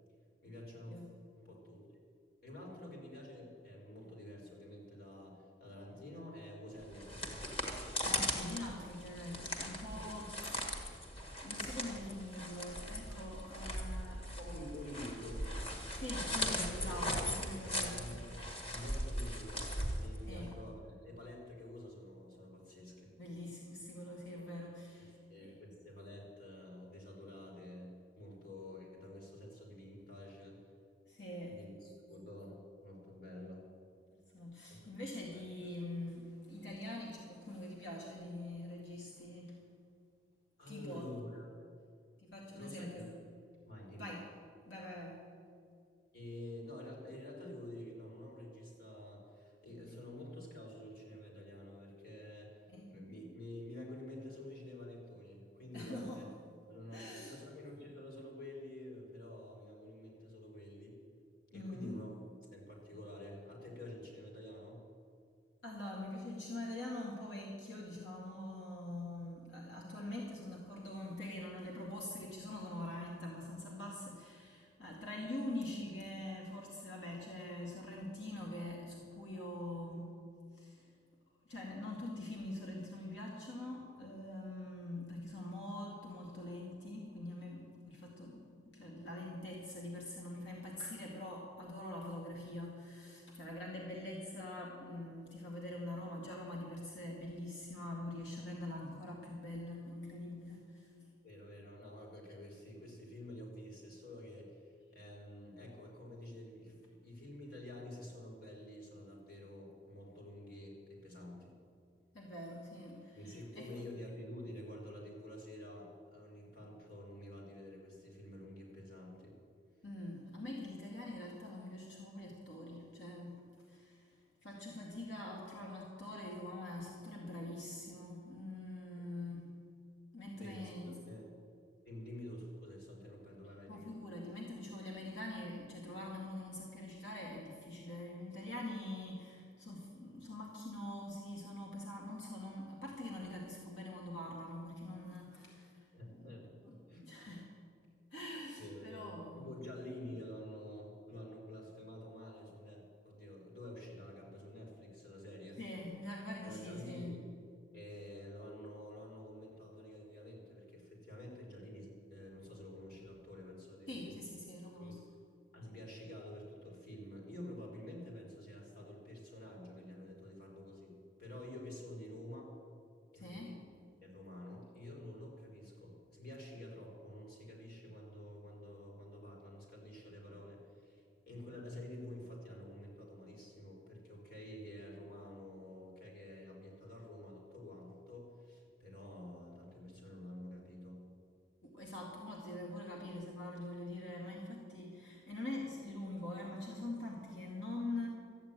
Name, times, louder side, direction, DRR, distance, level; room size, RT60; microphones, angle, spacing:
voice 1, 0.4-0.9 1.4-2.0 2.4-7.5 10.0-10.2 14.4-15.5 16.4-16.5 16.8-23.1 24.3-24.5 25.3-27.9 28.2-30.6 31.5-33.7 34.7-34.9 35.3-35.4 40.6-41.5 42.5-43.0 43.7-44.2 46.1-56.3 56.7-61.0 61.5-62.1 62.5-64.8 101.2-104.6 104.9-111.6 113.1-119.4 129.0-129.1 130.4-131.3 131.9-134.0 145.9-146.6 146.9-147.1 148.5-155.6 156.4-157.2 157.7-164.1 164.8-165.0 165.5-170.9 171.2-172.5 173.1-173.6 174.0-191.0, left 1 dB, 60° left, -2 dB, 4.0 m, -49 dB
sound 1, 6.8-20.5, left 1 dB, 30° left, 1.7 m, -39 dB
voice 2, 8.0-11.0 11.4-14.3 15.9-18.3 20.2-20.5 23.2-25.1 25.4-25.5 31.1-31.6 34.1-39.6 40.7-41.1 42.2-43.1 44.0-44.2 44.7-45.2 52.7-52.8 55.7-56.2 56.9-57.4 61.5-62.0 65.6-80.1 80.5-80.9 81.5-100.9 112.1-113.2 113.5-113.7 119.8-123.4 123.7-124.1 124.4-129.5 130.1-131.0 133.7-145.7 146.2-146.3 146.6-146.8 147.0-147.5 148.1-149.7 155.6-157.2 163.9-165.0 173.1-173.5 191.6-198.1, left 1 dB, 90° left, -3 dB, 2.4 m, -44 dB
13.5 x 8.7 x 9.0 m, 2.2 s
head